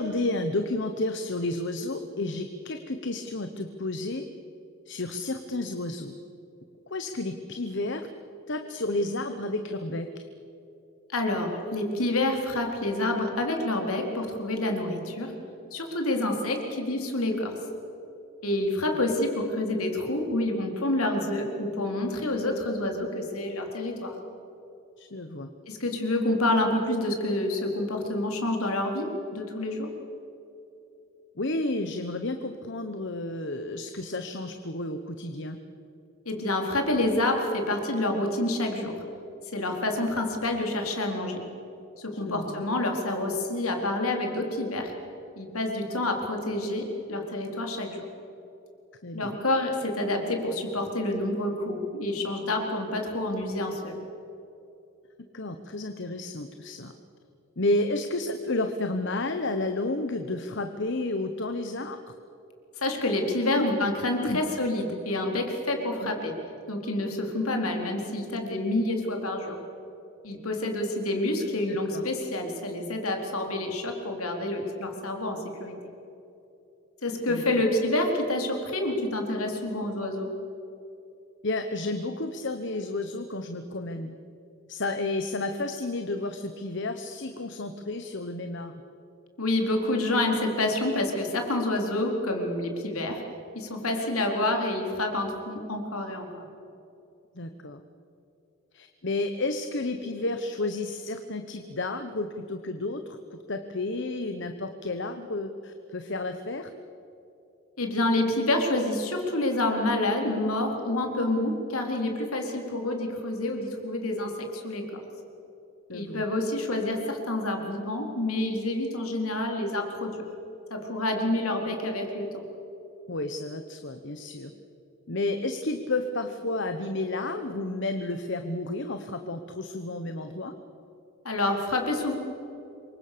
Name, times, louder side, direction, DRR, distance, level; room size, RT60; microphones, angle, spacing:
voice 1, 0.0-4.2 4.9-6.1 6.9-8.0 8.5-10.2 25.0-25.5 31.4-35.6 42.2-42.6 49.0-49.4 55.3-56.9 57.6-62.0 63.6-63.7 64.2-64.4 66.0-66.1 71.9-72.0 77.3-77.6 81.4-84.1 84.7-88.7 97.3-97.8 98.7-103.2 103.5-106.7 115.9-116.2 123.1-124.5 125.1-130.5, left 2 dB, 55° left, 8 dB, 1.1 m, -31 dB
voice 2, 11.1-15.3 15.7-17.6 18.4-24.1 25.7-29.9 36.3-39.0 39.5-41.4 42.0-44.9 45.4-48.0 49.1-53.9 62.8-66.3 66.7-69.6 70.2-75.8 77.0-80.3 89.4-93.2 93.5-96.5 107.8-114.9 115.9-120.2 120.7-122.4 131.2-132.1, left 1 dB, 85° left, 2 dB, 4.1 m, -28 dB
27.5 x 24.0 x 6.9 m, 2.8 s
head